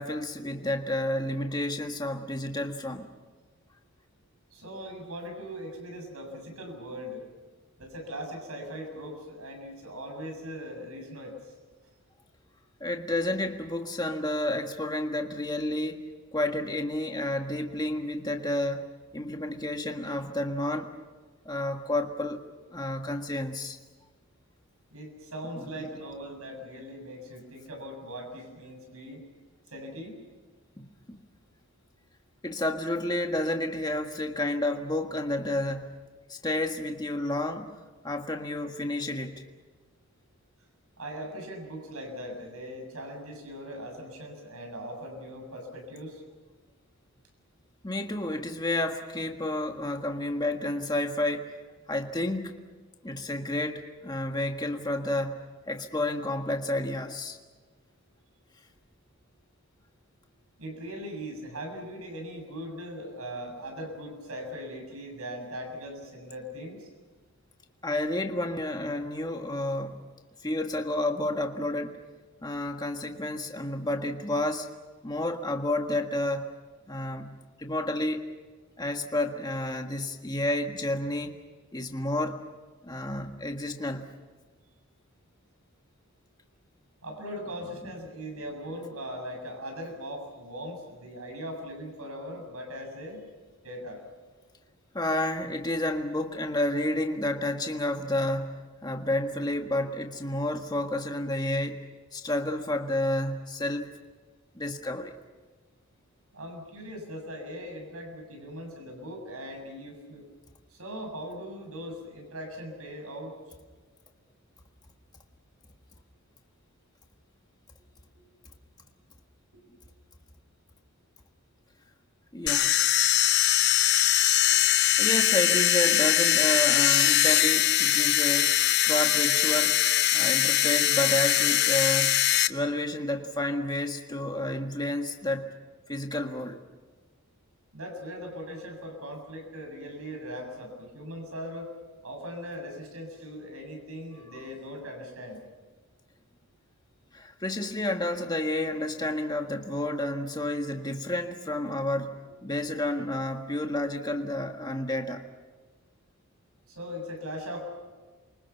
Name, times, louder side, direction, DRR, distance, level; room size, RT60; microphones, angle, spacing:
voice 1, 0.0-3.1 12.8-16.1 16.3-18.9 19.1-20.9 21.4-22.4 22.7-23.8 30.8-31.2 32.4-35.9 36.3-37.7 38.0-39.4 47.8-51.5 51.9-52.6 53.0-55.4 55.7-57.4 67.8-70.0 70.4-72.0 72.4-74.7 75.0-76.5 76.9-77.3 77.6-78.2 78.8-81.4 81.7-82.4 82.8-84.1 87.8-87.9 94.9-101.8 102.1-103.9 104.5-105.1 122.3-122.8 125.0-129.8 130.1-132.2 132.5-135.5 135.9-136.6 147.1-152.1 152.4-155.2, left 1 dB, 20° left, 4 dB, 1.6 m, -30 dB
voice 2, 4.5-7.2 7.8-11.5 24.9-29.2 29.7-30.2 41.0-46.2 60.6-66.9 87.0-93.2 93.6-94.0 106.3-110.3 110.7-113.4 118.1-118.2 137.7-141.7 142.0-145.4 156.7-157.6, equal, 80° right, 3 dB, 7.4 m, -40 dB
sound 1, 122.5-132.5, left 12 dB, 50° left, 0.8 m, -22 dB
28.5 x 24.5 x 5.9 m, 1.4 s
head